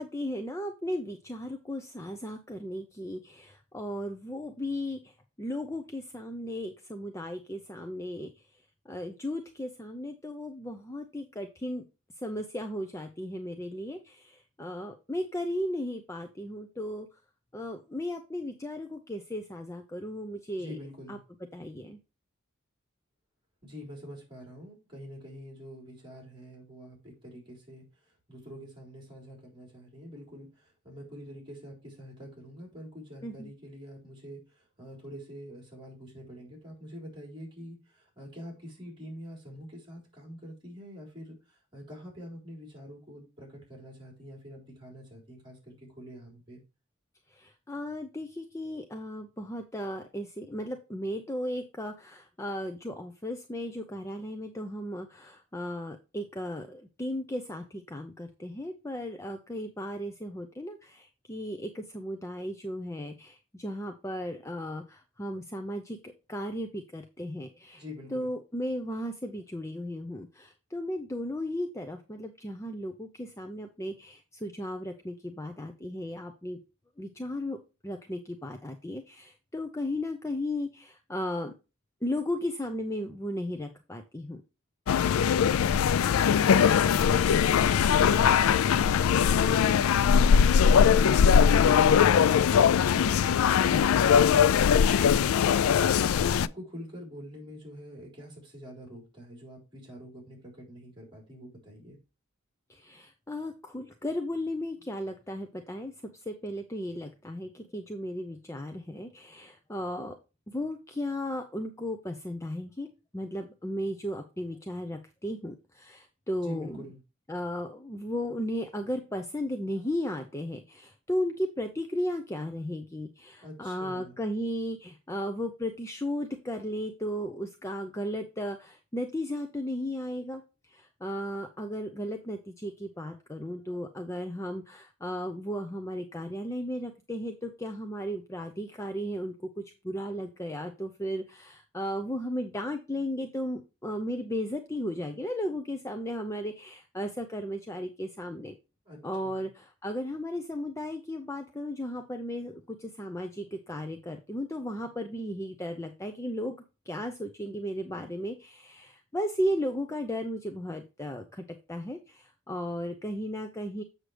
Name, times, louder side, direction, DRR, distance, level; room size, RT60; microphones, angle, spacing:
voice 1, 0.0-5.1 5.4-8.3 8.9-11.8 12.2-17.2 17.5-20.8 21.1-21.2 21.5-22.0 33.2-33.5 47.3-67.8 68.1-76.6 77.0-77.6 77.8-81.5 82.0-84.4 91.5-91.8 102.7-110.2 110.5-112.9 113.1-116.9 117.3-130.4 130.7-148.5 149.0-156.6 156.9-163.8, left 1 dB, 15° left, 6 dB, 0.5 m, -35 dB
voice 2, 20.6-21.2 23.6-27.8 28.3-46.6 67.7-68.3 86.7-102.0 116.4-117.0 123.4-124.2 148.9-149.4, equal, 25° right, -2 dB, 4.0 m, -46 dB
sound 1, 84.9-96.5, left 7 dB, 85° left, 0.3 m, -21 dB
7.8 x 6.3 x 3.3 m, 0.29 s
head